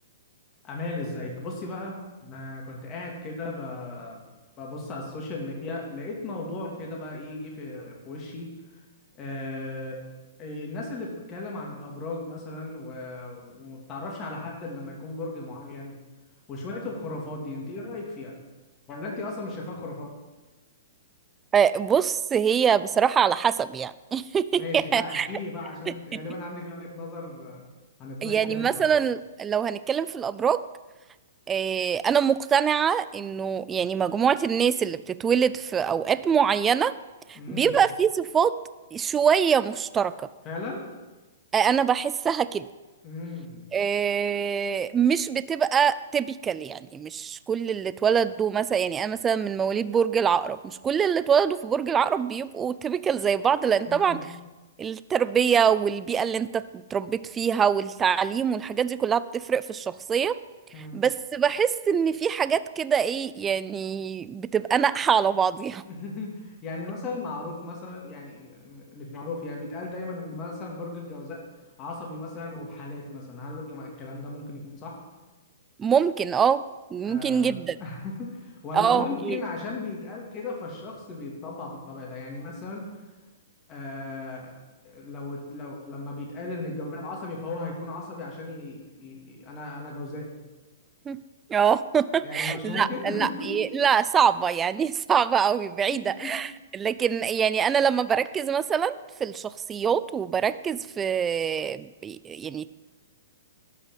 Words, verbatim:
امان ازيك؟ بصي بقى، انا كنت قاعد كده ب- ببص على السوشيال ميديا، لقيت موضوع كده بقى إيه يجي في في وشي. آه الناس اللي بتتكلم عن الابراج مثلا و- وما بتعرفش على حد إلا لما يكون برج معين، وشويه الخرافات دي، انت ايه رايك فيها؟ ولا انت اصلا مش شايفاها خرافات؟ آه، بص هي بصراحة على حسب يعني ماشي، لا احكي لي بقى، عشان انت غالبا عندك وجهه نظر آه، عن الميه يعني جامده قوي. مثلا لو هنتكلم في الأبراج، آه، أنا مقتنعة إنه يعني مجموعة الناس اللي بتتولد في أوقات معينة بيبقى امم في صفات شوية مشتركة. فعلا. آه، أنا بحسها كده. امم آه، مش بتبقى تيبيكال، يعني مش كل اللي اتولدوا مثلا، يعني انا مثلا من مواليد برج العقرب، مش كل اللي اتولدوا في برج العقرب بيبقوا تيبيكال زي بعض، لان طبعا التربية والبيئة اللي انت اتربيت فيها والتعليم والحاجات دي كلها بتفرق في الشخصية. بس بحس ان في حاجات كده ايه يعني بتبقى ناقحة على بعضيها. يعني مثلا معروف، مثلا يعني م- مش معروف، يعني بيتقال دايما ان مثلا برج الجوزاء عصبي مثلا وبحالات، مثلا هل الجم- الكلام ده ممكن يكون صح؟ ممكن، اه ممكن آه جدا. ولا اه ممكن يعني عشان بيتقال كده فالشخص بيتطبع بالطبع ده؟ يعني مثلا آه لو لو لما بيتقال ان الجوزاء عصبي فهو هيكون عصبي عشان ي... ي... انا انا جوزاء. اه يعني مش لا ممكن. لا لا صعبة، يعني صعبة قوي بعيدة. لكن يعني انا لما بركز مثلا في الشخصيات وبركز في يعني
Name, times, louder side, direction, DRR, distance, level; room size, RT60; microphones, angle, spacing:
voice 1, 0.6-4.2 4.6-8.5 9.1-10.0 10.4-16.0 16.5-18.4 18.9-20.1 24.5-27.7 28.0-28.9 37.3-37.8 40.4-40.8 43.0-43.7 53.8-54.2 60.7-61.0 65.9-71.4 71.8-75.0 77.0-77.5 77.8-82.9 83.7-84.5 84.8-90.3 92.2-93.5 95.9-96.3, left 2 dB, 25° left, -2 dB, 2.8 m, -36 dB
voice 2, 21.5-25.3 25.9-26.2 28.2-30.7 31.5-36.9 37.3-38.6 38.9-40.3 41.5-42.7 43.7-54.2 54.8-60.4 60.8-65.8 75.8-76.6 76.9-77.8 78.7-79.4 91.1-91.2 91.5-102.7, right 7 dB, 15° right, 15 dB, 0.3 m, -24 dB
12.0 x 5.7 x 7.7 m, 1.2 s
hypercardioid pair, 140°, 0 cm